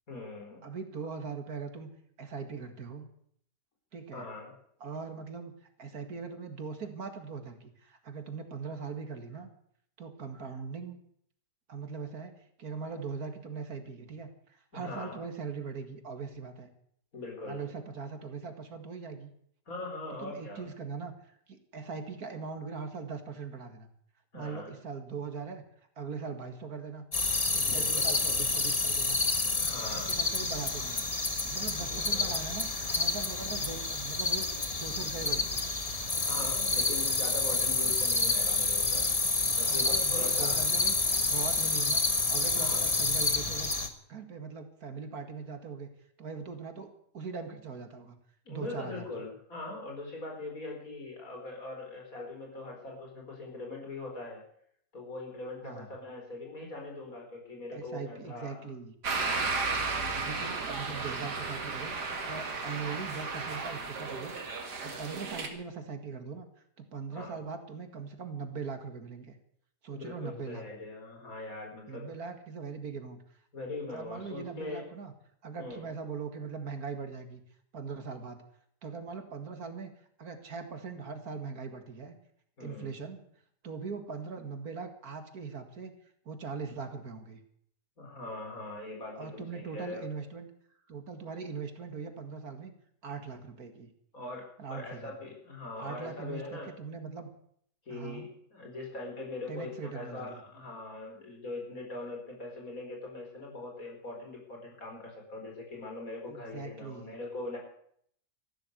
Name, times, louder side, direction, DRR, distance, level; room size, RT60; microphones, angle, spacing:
voice 1, 0.1-0.6 4.1-4.5 14.7-15.2 17.1-17.6 19.7-20.6 24.3-24.7 27.6-28.4 29.6-30.1 31.8-32.3 36.2-39.1 39.5-40.6 42.5-42.8 48.4-54.4 54.9-58.6 59.2-59.6 67.1-67.4 69.9-72.1 73.5-74.9 75.6-75.9 82.6-82.9 88.0-90.1 94.1-96.7 97.9-107.6, left 2 dB, 55° left, 0 dB, 5.1 m, -41 dB
voice 2, 0.6-1.9 2.2-3.1 3.9-4.3 4.8-5.5 5.8-9.5 10.0-11.0 11.7-16.7 17.5-19.3 20.1-23.9 24.3-25.6 26.0-27.0 27.5-29.2 29.9-31.1 31.4-34.5 34.8-35.6 39.6-41.0 41.3-43.7 44.1-45.9 46.2-48.2 48.5-49.1 55.6-55.9 57.7-58.9 60.1-64.4 64.8-66.5 66.8-69.4 69.8-70.6 71.9-73.2 73.9-75.1 75.4-77.4 77.7-78.4 78.8-79.9 80.2-82.2 82.6-83.2 83.6-85.9 86.3-87.4 89.2-90.5 90.9-92.7 93.0-93.9 94.6-95.1 95.8-97.3 97.9-98.3 99.5-100.4 106.3-107.2, right 5 dB, 65° right, 7 dB, 2.4 m, -40 dB
sound 1, 27.1-43.9, left 3 dB, 25° left, 1.3 m, -29 dB
sound 2, 59.0-65.5, right 4 dB, 90° right, 2.7 m, -34 dB
14.5 x 12.5 x 7.9 m, 0.67 s
omnidirectional pair, 1.7 m